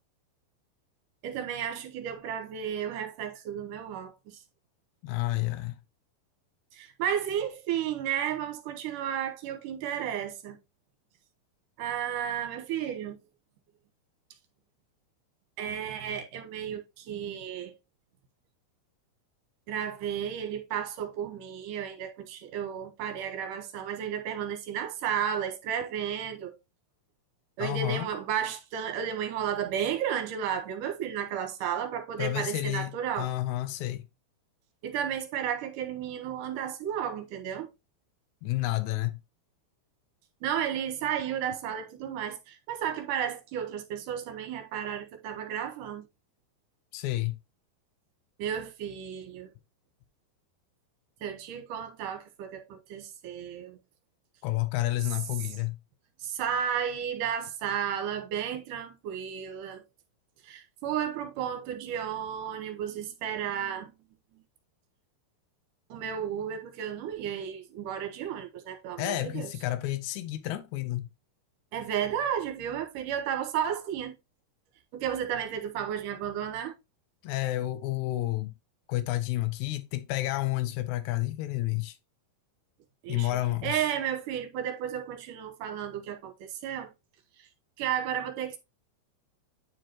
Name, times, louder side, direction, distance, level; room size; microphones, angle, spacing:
voice 1, 1.2-4.4 6.7-10.6 11.8-13.2 15.6-17.8 19.7-26.5 27.6-33.3 34.8-37.7 40.4-46.1 48.4-49.5 51.2-53.8 56.2-59.8 60.4-63.9 65.9-69.5 71.7-74.2 74.9-76.7 83.0-83.3 83.6-86.9 87.4-87.5 87.8-88.6, right 9 dB, 70° right, 2.3 m, -33 dB
voice 2, 5.0-5.8 27.6-28.1 32.2-32.9 33.2-34.0 38.4-39.2 46.9-47.4 54.4-55.8 69.0-71.1 77.2-78.5 78.9-82.0 83.1-83.9, left 16 dB, 85° left, 1.7 m, -30 dB
9.6 x 4.6 x 2.9 m
omnidirectional pair, 4.3 m